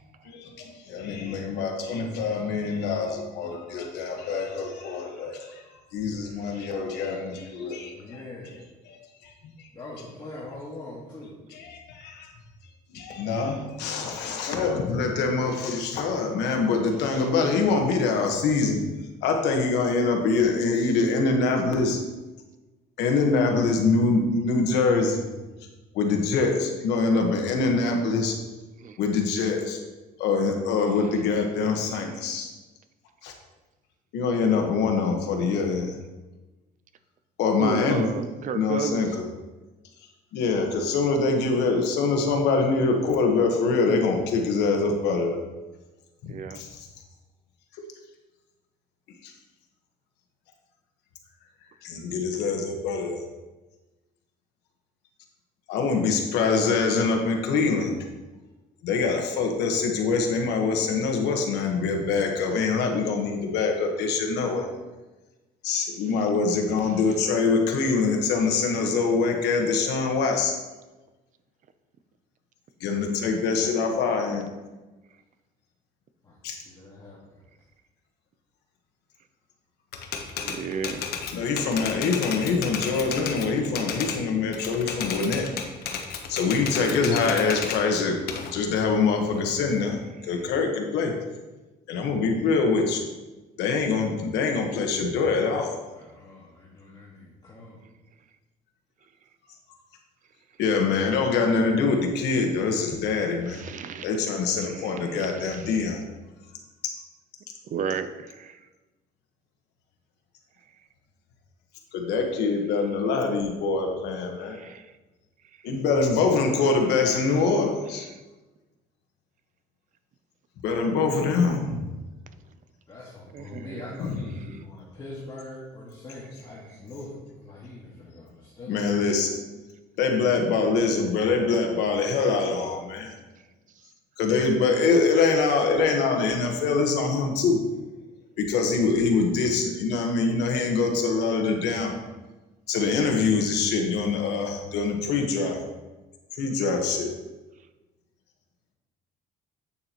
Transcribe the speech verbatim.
That nigga making about twenty-five million dollars a month to be a damn backup quarterback. Easiest money ever got in his career. Man, that was the plan all along, too. Nah. Let that motherfucker start, man. But the thing about it, he won't be there all season. I think he's gonna end up either, either Indianapolis, Indianapolis, New New Jersey with the Jets. He's gonna end up in Indianapolis with the Jets or uh, with the goddamn Saints. He's gonna end up in one of them for the year. Or Miami. Kirk you know what I'm saying? Yeah, because as soon as they get ready, as soon as somebody need a quarterback for real, they're going to kick his ass up out of it. Yeah. And get his ass up out of it. I wouldn't be surprised his ass end up in Cleveland. They got a fucked up situation. They might well send us What's not to be a backup. Ain't like we going to need the backup this shit, no way. Shit, we might well just go and do a trade with Cleveland and tell them to send us old whack ass Deshaun Watson. Get them to take that shit off our hand. Yeah. No, he from he from he from Georgia anyway. He from he from the Metro. He from Gwinnett. So we can take his high ass price just to have a motherfucker sitting there. Cause Kirk can play. And I'm gonna be real with you. They ain't gonna they ain't gonna play Shador at all. Yeah, man, it don't got nothing to do with the kid though. It's his daddy, man. They trying to send a point to goddamn Dion. Right. Cause that kid better than a lot of these boys playing, man. He better than both of them quarterbacks in New Orleans. Better than both of them. Me, I thought he on Pittsburgh or the Saints. I just knew it. Like he was gonna go to stuff. Man, listen, they blackball, listen, bro. They blackball the hell out of him, man. Cause they, but it, it ain't all, it ain't all the N F L. It's on him too, because he was, he was ditching. You know what I mean? You know, he didn't go to a lot of the damn to the interviews and shit during the uh, during the pre-draft, pre-draft shit.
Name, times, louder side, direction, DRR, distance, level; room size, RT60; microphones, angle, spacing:
voice 1, 0.2-8.2 8.9-9.5 11.5-12.3 12.9-18.8 19.2-22.0 23.0-25.3 25.9-28.3 29.0-29.8 30.2-32.5 33.2-33.3 34.1-36.0 37.4-38.1 38.5-39.2 40.3-45.4 46.2-46.9 49.2-49.3 51.8-53.2 55.7-57.9 58.8-64.7 65.6-70.5 72.8-74.5 76.4-76.6 81.3-85.5 86.3-88.2 88.5-90.0 90.2-91.1 91.9-93.0 93.6-95.7 100.6-103.6 104.0-106.0 111.9-114.6 115.6-118.1 120.6-121.9 124.0-124.2 128.7-129.4 130.0-133.1 134.2-137.6 138.4-141.9 142.7-145.6 146.3-147.1, left 4 dB, 85° left, 3 dB, 1.3 m, -24 dB
voice 2, 6.4-6.7 17.1-17.3 28.8-29.0 37.6-39.1 46.3-46.6 80.4-81.1 103.4-104.1 104.6-105.8 107.6-108.6 114.4-114.9 118.1-118.2 123.3-123.8, right 6 dB, 50° right, 11 dB, 0.6 m, -34 dB
voice 3, 7.9-8.6 9.7-11.3 72.9-73.8 74.1-74.3 76.2-77.4 95.9-97.8 122.9-129.2 130.9-131.0, left 2 dB, 25° left, -7 dB, 1.7 m, -43 dB
Typewriter, 79.9-84.2 84.5-87.8 88.3-89.9, left 6 dB, 70° left, 1.0 m, -33 dB
8.6 x 6.8 x 3.0 m, 1.1 s
cardioid pair, 110°, 17 cm